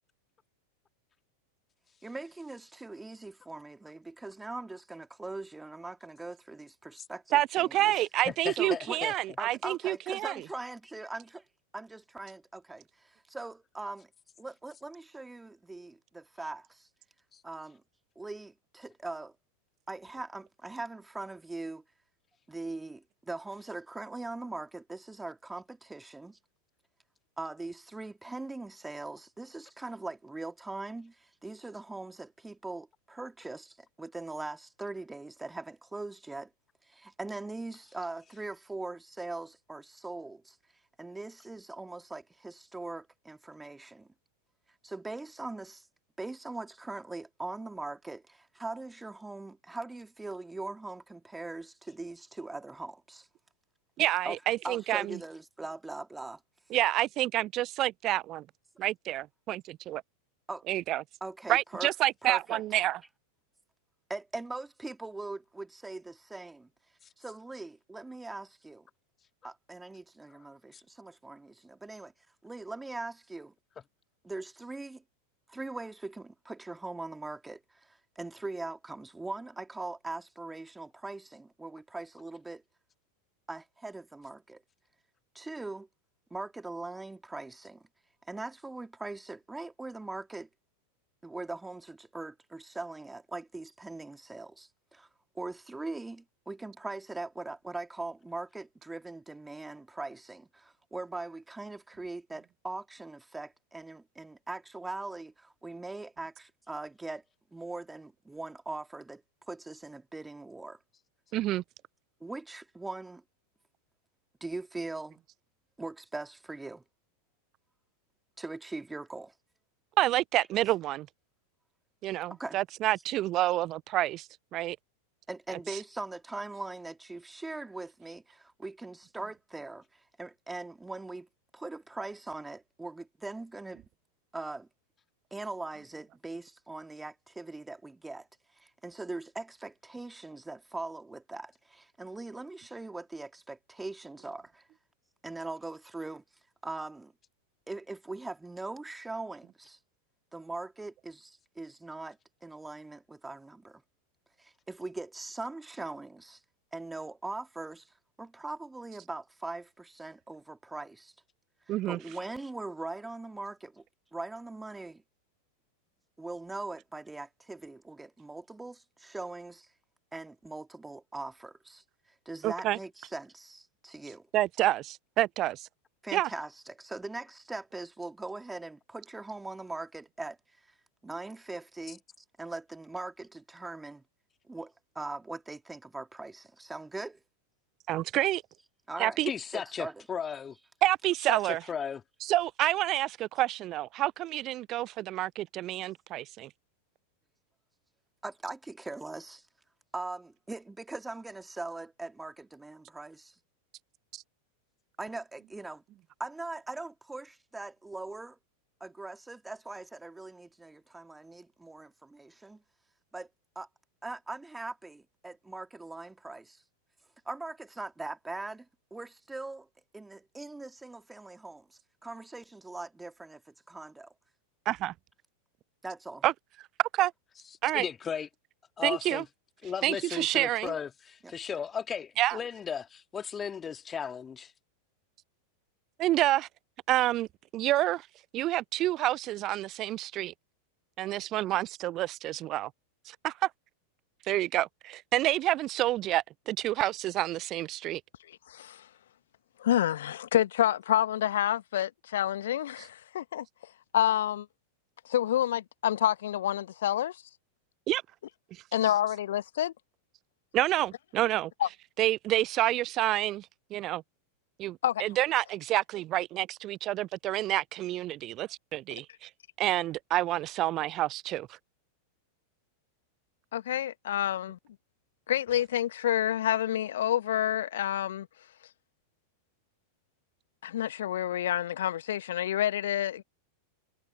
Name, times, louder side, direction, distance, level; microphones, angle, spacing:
voice 1, 2.0-8.0 8.6-9.0 9.4-11.4 11.7-14.1 14.4-16.9 17.4-17.8 18.2-19.3 19.9-21.8 22.5-26.4 27.4-36.5 36.9-40.6 41.0-44.1 44.8-45.9 46.2-53.3 54.2-54.4 54.6-56.4 60.5-60.6 61.2-61.9 62.2-62.6 64.1-66.7 67.2-68.9 69.4-72.1 72.4-73.5 74.2-75.0 75.5-82.6 83.5-84.6 85.3-85.9 86.3-87.9 88.3-90.5 91.2-95.1 95.3-107.2 107.5-109.2 109.5-110.8 112.2-113.2 114.4-115.2 115.8-116.8 118.4-119.3 122.4-122.6 125.3-131.3 131.5-133.8 134.3-134.7 135.3-138.3 138.6-144.6 145.2-146.2 146.6-147.1 147.7-149.8 150.3-153.8 154.4-156.4 156.7-157.9 158.2-161.1 161.7-163.8 164.1-165.0 166.2-169.7 170.1-171.8 172.3-174.3 176.0-180.4 181.0-184.0 184.5-187.2 188.9-189.2 189.5-189.9 198.2-199.4 199.9-203.3 205.0-205.8 206.2-208.4 208.8-212.6 213.1-213.3 213.5-213.7 214.0-216.6 217.3-219.7 219.9-223.4 223.7-224.1 225.8-226.2 231.2-231.3, right 2 dB, 10° right, 2.6 m, -41 dB
voice 2, 7.3-10.4 54.0-55.2 56.7-58.5 58.8-60.0 60.7-61.0 61.5-63.0 111.3-111.6 120.0-121.1 122.0-124.8 125.7-125.8 161.7-162.0 172.4-172.8 174.3-175.7 176.1-176.3 187.9-188.4 189.0-189.3 190.8-191.6 192.2-196.5 204.1-204.2 224.7-224.9 226.2-226.3 226.8-227.1 227.6-227.8 228.8-229.2 229.8-230.7 232.2-232.4 236.0-236.5 236.9-237.3 237.5-238.1 238.3-240.3 241.0-242.7 243.1-243.5 244.3-248.0 257.9-258.0 258.5-258.6 260.5-261.5 262.0-264.0 264.6-269.3 269.6-271.5, right 15 dB, 35° right, 0.6 m, -28 dB
voice 3, 8.3-9.1 17.3-17.4 189.3-190.6 191.3-192.0 227.7-228.3 228.8-229.2 229.6-234.5, left 7 dB, 20° left, 2.1 m, -36 dB
voice 4, 248.5-248.9 249.6-253.5 253.9-254.5 255.1-257.2 258.7-259.7 261.6-261.7 264.8-265.0 273.5-274.6 275.3-278.3 280.6-283.2, left 11 dB, 60° left, 1.9 m, -28 dB
figure-of-eight pair, 90°, 0 cm